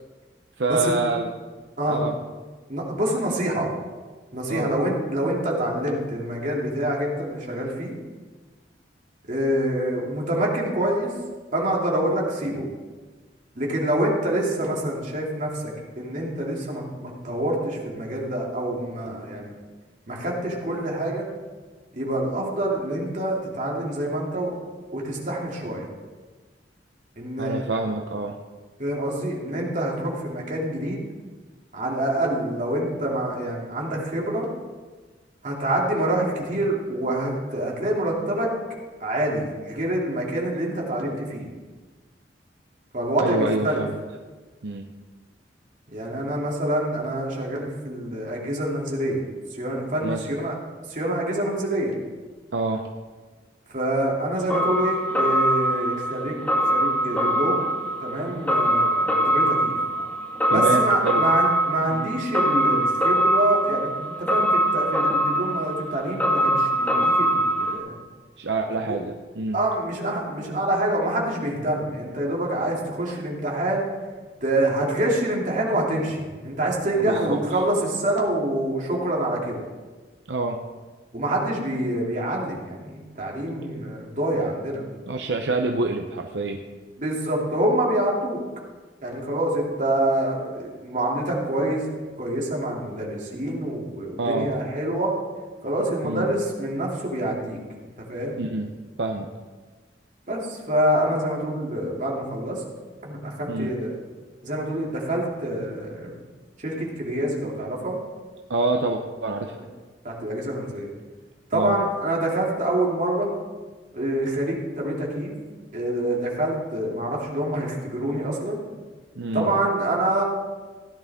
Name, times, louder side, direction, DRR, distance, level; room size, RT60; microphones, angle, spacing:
voice 1, 0.6-1.3 1.9-2.1 4.5-4.7 27.4-28.4 43.2-44.0 44.6-44.9 50.0-50.3 52.5-52.8 60.5-61.2 61.9-62.1 68.4-69.6 77.0-77.4 80.3-80.6 85.1-86.6 94.2-94.5 96.0-96.2 98.4-98.7 99.0-99.3 103.5-103.7 108.5-109.5 111.5-111.7 119.2-119.5, right 3 dB, 75° right, 3 dB, 0.8 m, -26 dB
voice 2, 2.7-3.7 4.3-7.9 9.3-11.1 11.5-12.7 13.5-15.6 16.0-19.5 20.1-21.3 21.9-24.6 24.9-25.9 27.2-27.7 28.8-31.0 31.7-34.5 35.4-38.5 39.0-41.5 42.9-43.8 45.9-49.2 49.5-50.5 50.9-51.9 53.7-56.3 56.7-57.6 58.0-59.8 60.5-68.0 68.9-69.0 69.5-73.8 74.4-79.6 81.1-84.8 87.0-88.4 89.0-91.9 92.2-95.1 95.6-97.6 98.1-98.3 100.3-102.6 103.0-103.9 104.4-106.1 106.6-108.0 110.0-110.9 111.5-113.3 113.9-115.3 115.7-118.6 119.3-120.2, right 1 dB, 45° right, -3 dB, 3.0 m, -26 dB
sound 1, 54.5-67.8, right 1 dB, 10° left, 2.2 m, -23 dB
16.0 x 11.0 x 3.7 m, 1.3 s
head